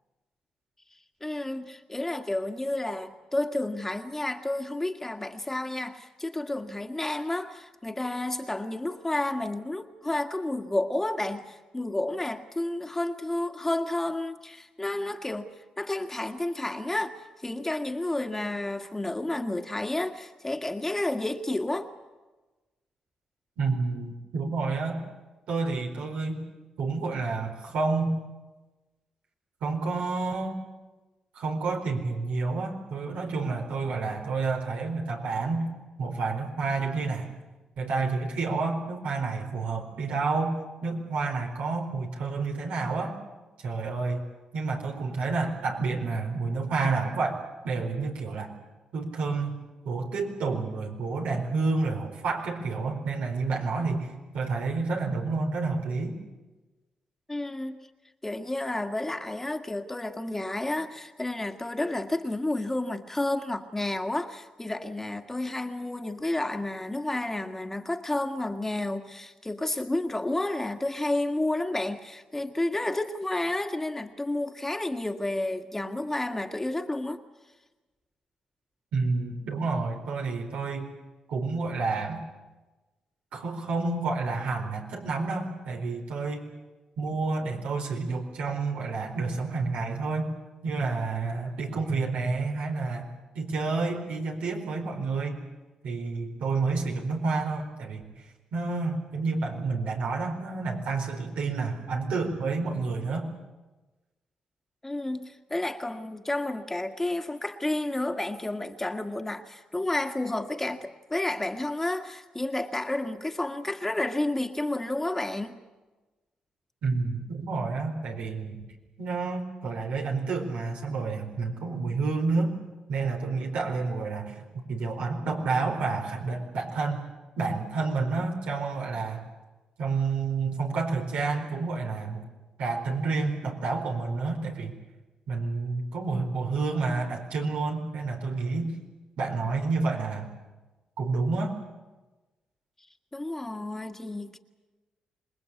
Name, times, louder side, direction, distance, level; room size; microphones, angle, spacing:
voice 1, 1.2-15.5 15.8-21.9 57.3-57.8 58.2-77.2 104.8-115.6 143.1-144.4, left 2 dB, 15° left, 1.8 m, -31 dB
voice 2, 23.6-25.0 25.5-26.4 26.8-28.2 29.6-30.6 31.3-35.7 36.0-37.4 37.8-43.2 43.6-44.2 44.5-48.5 48.9-49.6 49.8-56.2 78.9-80.9 81.3-82.2 83.3-86.4 87.0-90.3 90.6-93.1 93.3-95.4 95.8-98.0 98.5-103.3 116.8-118.6 119.0-122.6 122.9-124.4 124.7-127.1 127.4-129.2 129.8-132.2 132.6-134.7 135.3-138.7 139.2-140.3 141.0-141.6, right 3 dB, 85° right, 4.5 m, -29 dB
26.5 x 20.5 x 8.5 m
cardioid pair, 70°, 2 cm